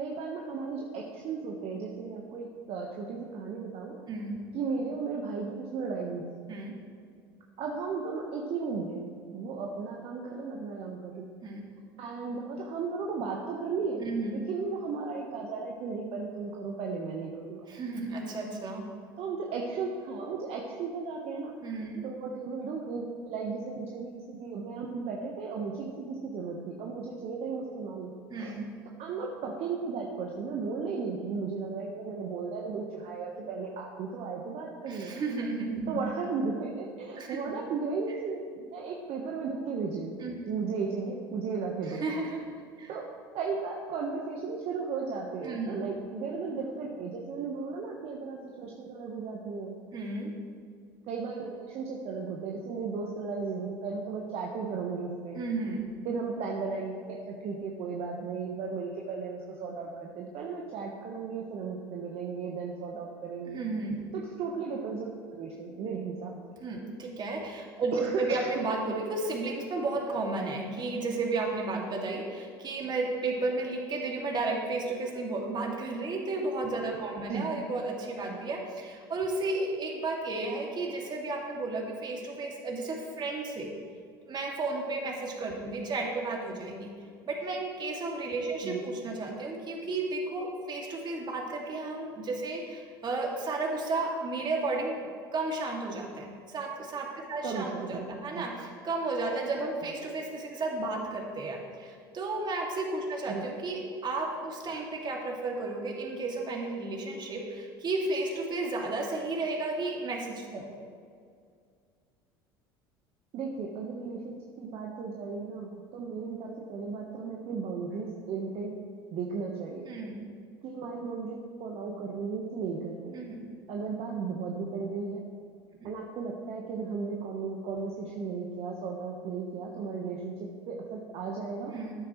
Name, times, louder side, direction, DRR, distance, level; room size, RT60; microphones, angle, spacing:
voice 1, 0.0-3.9 4.5-6.5 7.6-11.3 12.0-17.7 19.2-21.5 22.0-28.1 28.4-28.5 29.0-35.1 35.9-40.2 40.4-42.0 42.9-43.0 43.3-49.7 51.1-55.4 56.0-63.6 64.1-66.4 67.9-68.7 77.3-77.5 85.8-85.9 88.6-88.8 97.4-98.4 103.3-103.4 104.7-104.8 113.3-118.7 119.1-119.8 120.6-123.2 123.7-125.2 125.8-130.3 130.7-131.7, right 4 dB, 55° right, 0 dB, 1.2 m, -35 dB
voice 2, 4.1-4.4 6.5-6.7 11.4-11.6 14.0-14.4 17.7-18.9 21.6-22.0 28.3-28.7 34.9-36.0 37.2-37.4 40.2-40.4 42.0-42.4 42.8-42.9 45.4-45.9 49.9-50.3 55.4-55.8 63.5-64.0 66.6-83.7 84.3-86.9 87.3-95.0 95.3-110.7 119.8-120.2 123.1-123.4 125.8-125.9 131.7-131.9, right 3 dB, 35° right, 0 dB, 2.4 m, -33 dB
13.0 x 9.6 x 3.2 m, 2.2 s
hypercardioid pair, 75°, 12 cm